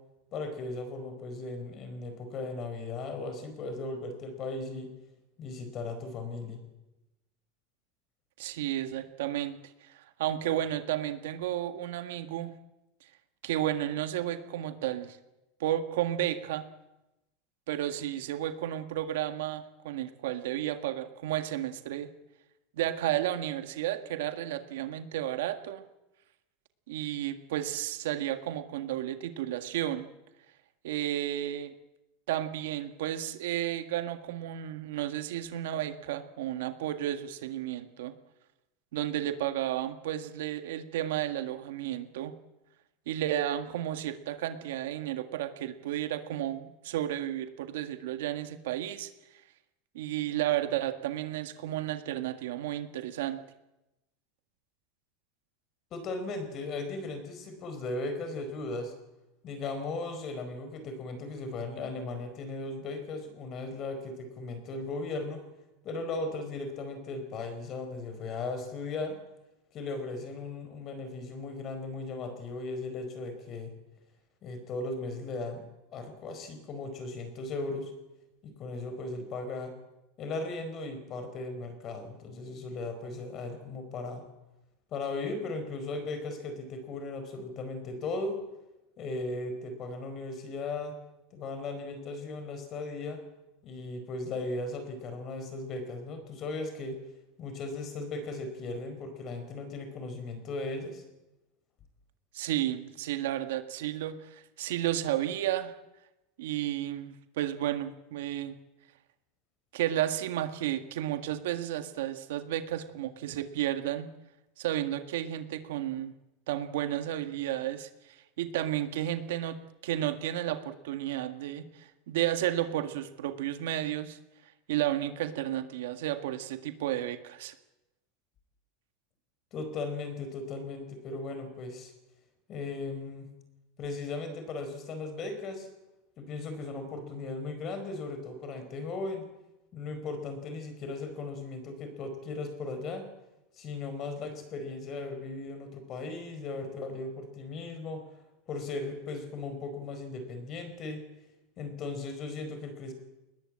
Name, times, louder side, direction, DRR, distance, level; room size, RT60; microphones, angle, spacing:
voice 1, 0.3-4.9 5.4-6.6 55.9-58.9 59.4-65.4 65.8-69.2 69.7-73.7 74.4-77.9 78.4-79.7 80.2-84.2 84.9-88.4 89.0-90.9 91.3-93.2 93.6-97.0 97.4-101.0 129.5-131.9 132.5-133.3 133.8-135.7 136.2-139.3 139.7-143.1 143.6-148.0 148.5-151.1 151.6-152.9, left 3 dB, 30° left, 8 dB, 4.6 m, -37 dB
voice 2, 8.4-12.5 13.4-15.2 15.6-16.7 17.7-22.1 22.7-25.8 26.9-30.1 30.8-31.8 32.3-38.1 38.9-42.3 43.1-49.1 49.9-53.4 102.3-105.7 106.4-108.6 109.7-114.1 114.6-116.1 116.5-119.6 119.8-124.2 124.7-127.5, right 12 dB, 80° right, 8 dB, 1.8 m, -32 dB
22.0 x 20.0 x 8.8 m, 0.98 s
supercardioid pair, 175°, 0 cm